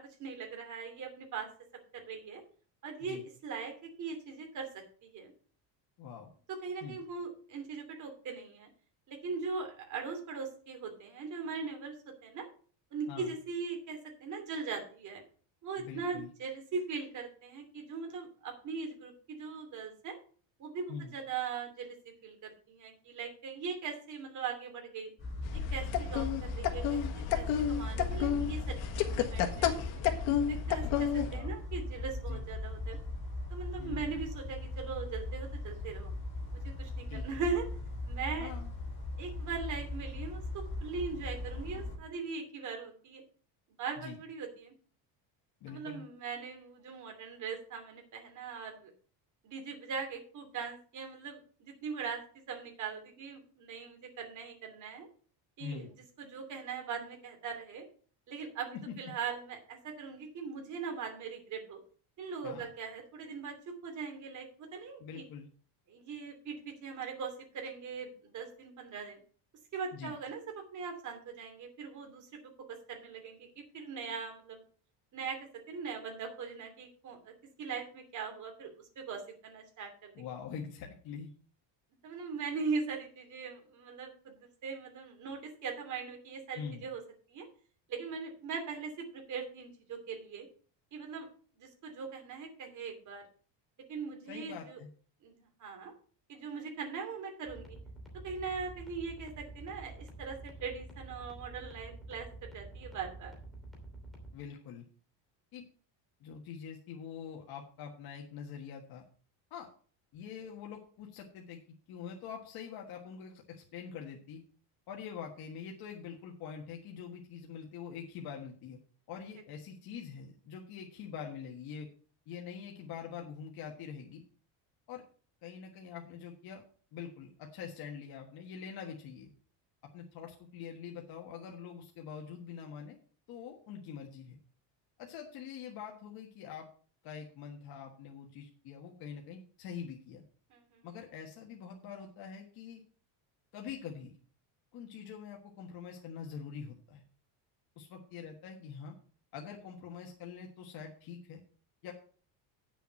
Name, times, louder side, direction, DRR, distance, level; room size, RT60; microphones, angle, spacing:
voice 1, 0.0-1.5 1.9-2.4 2.8-5.3 6.6-8.7 9.1-12.5 12.9-15.2 15.6-20.2 20.6-22.0 22.2-25.1 25.5-30.0 30.5-33.0 33.5-36.1 36.5-37.7 38.1-38.5 39.2-43.2 43.8-44.7 45.7-48.9 49.4-55.1 55.6-55.9 56.2-57.9 58.3-61.8 62.2-65.2 65.9-69.2 69.7-72.4 72.7-74.6 75.1-77.3 77.6-80.1 82.0-87.0 87.3-87.5 87.9-90.5 90.9-91.3 91.6-93.2 93.9-94.8 95.2-95.9 96.3-97.8 98.2-103.4 140.5-140.8, right 5 dB, 40° right, 3 dB, 2.9 m, -40 dB
voice 2, 6.0-6.3 6.8-7.0 13.1-13.3 15.8-16.3 20.9-21.1 30.9-31.5 32.3-32.4 33.8-34.2 37.1-37.2 38.4-38.7 44.0-44.2 45.6-46.0 55.6-55.9 58.9-59.0 62.4-62.7 65.0-65.5 69.9-70.1 80.1-81.3 86.5-86.8 94.3-94.9 104.3-104.8 105.5-105.7 106.2-109.1 109.5-109.7 110.1-111.6 111.9-114.4 114.9-118.8 119.1-121.9 122.3-124.2 124.9-125.0 125.4-126.6 126.9-129.3 129.9-133.0 133.3-134.4 135.0-136.7 137.0-140.2 140.8-142.8 143.5-144.2 144.7-147.0 147.8-148.9 149.3-151.4 151.8-151.9, left 7 dB, 50° left, 0 dB, 1.6 m, -44 dB
sound 1, 25.2-42.0, left 2 dB, 25° left, 4.6 m, -39 dB
sound 2, 25.4-31.4, left 9 dB, 75° left, 1.6 m, -32 dB
sound 3, 97.5-104.3, right 2 dB, ahead, 2.8 m, -48 dB
9.3 x 7.0 x 5.8 m, 0.43 s
cardioid pair, 170°, 47 cm